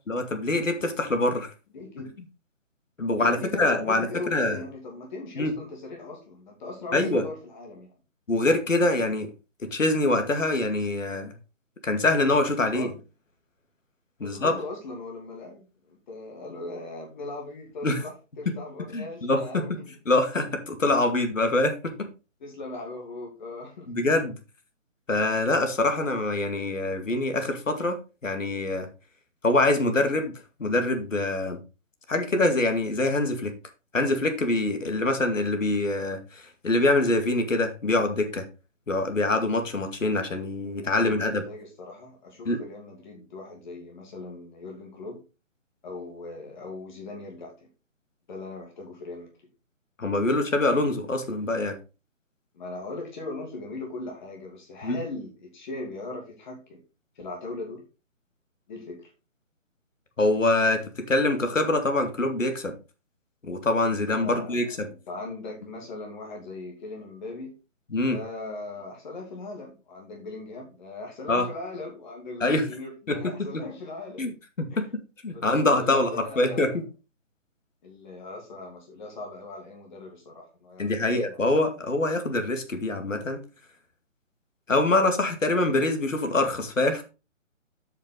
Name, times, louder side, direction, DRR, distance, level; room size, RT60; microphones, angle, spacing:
voice 1, 0.0-1.5 3.0-4.6 5.4-5.5 6.9-7.2 8.3-9.3 9.7-11.3 11.8-12.9 14.2-14.5 17.8-18.0 18.5-18.6 18.9-19.6 20.1-22.1 23.9-24.4 25.1-28.9 29.4-30.3 30.6-31.6 32.1-33.5 33.9-38.5 38.9-41.4 42.5-42.6 50.0-51.8 54.8-55.0 60.2-62.8 63.4-64.9 67.9-68.2 71.3-71.5 72.4-72.6 73.1-73.3 74.2-74.3 74.6-74.9 75.2-76.7 80.8-83.4 84.7-87.0, left 2 dB, 75° left, 6 dB, 2.5 m, -24 dB
voice 2, 1.7-2.1 3.1-7.9 12.7-13.0 14.2-20.0 22.4-23.9 40.7-45.2 45.8-47.7 48.3-49.3 52.5-56.8 57.1-57.8 58.7-59.1 64.2-67.5 68.1-74.3 74.7-74.8 75.3-76.8 77.8-81.5, left 2 dB, 35° left, 0 dB, 2.7 m, -39 dB
8.4 x 6.5 x 3.9 m, 0.31 s
figure-of-eight pair, 145°, 39 cm